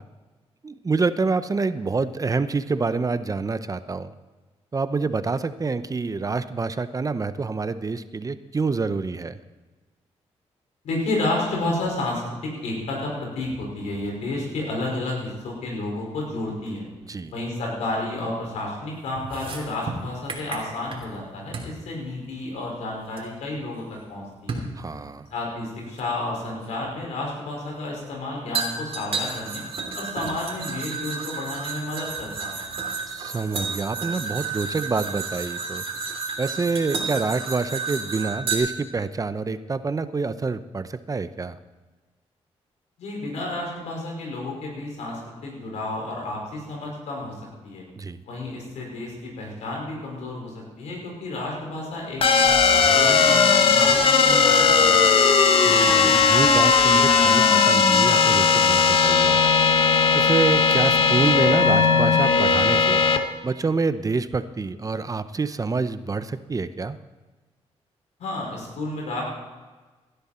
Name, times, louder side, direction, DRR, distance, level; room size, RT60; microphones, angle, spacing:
voice 1, 0.6-4.1 4.7-9.4 17.1-17.3 24.8-25.3 33.1-41.6 48.0-48.2 55.6-59.4 60.1-63.0 63.4-67.0, right 4 dB, 30° right, 13 dB, 0.7 m, -27 dB
voice 2, 10.8-12.2 12.6-16.8 17.3-24.6 25.3-29.6 30.0-32.6 43.0-47.3 47.6-47.8 48.2-55.2 68.2-69.2, left 2 dB, 90° left, -1 dB, 5.3 m, -31 dB
Kitchen - coffee or tea being poured into mug and stirred, 19.2-21.2 21.5-21.8 23.2-23.3 24.5-24.7 26.0-26.1 28.5-38.6, right 4 dB, 55° right, 3.2 m, -31 dB
demolecularizing beam, 52.2-63.2, left 5 dB, 55° left, 1.3 m, -17 dB
17.0 x 11.5 x 4.3 m, 1.3 s
cardioid pair, 80°, 11 cm